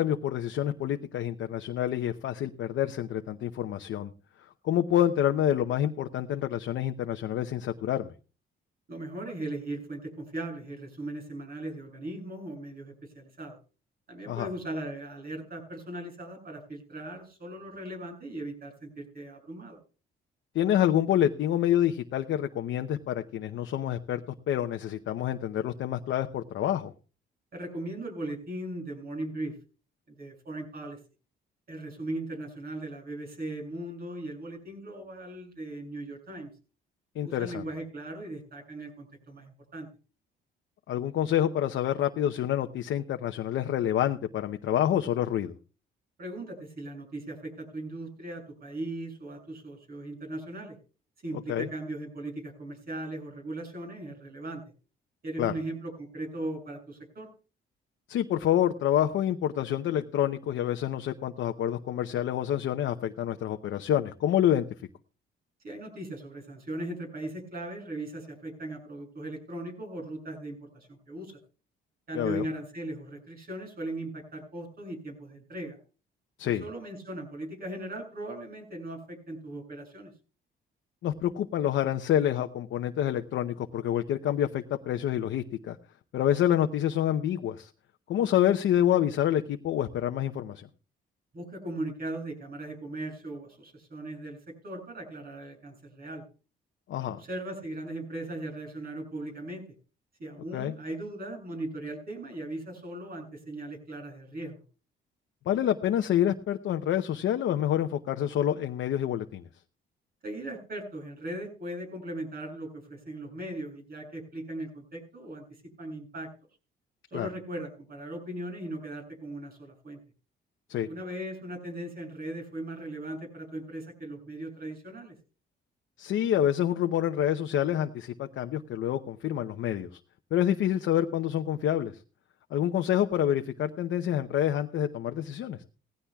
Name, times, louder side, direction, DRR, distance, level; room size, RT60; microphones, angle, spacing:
voice 1, 0.0-4.1 4.6-8.1 14.3-14.5 20.5-24.2 24.5-26.9 37.2-37.6 40.9-45.5 51.5-51.7 55.4-55.5 58.1-64.6 72.1-72.5 76.4-76.7 81.0-85.8 86.1-87.7 88.1-90.7 96.9-97.2 100.5-100.7 105.5-109.4 117.1-117.3 120.7-120.9 126.0-130.0 130.3-132.0 132.5-135.6, left 11 dB, 75° left, 6 dB, 0.8 m, -27 dB
voice 2, 8.9-13.6 14.1-19.8 27.5-29.5 30.2-31.0 31.7-36.5 37.2-39.9 46.2-50.8 51.2-54.6 55.2-57.3 65.6-71.4 72.1-75.8 76.4-80.1 91.3-96.2 97.1-99.6 100.2-104.6 110.2-115.4 115.8-116.3 117.1-120.0 120.7-125.1, right 1 dB, 50° right, 3 dB, 7.8 m, -38 dB
18.5 x 16.0 x 2.3 m, 0.35 s
cardioid pair, 90°, 20 cm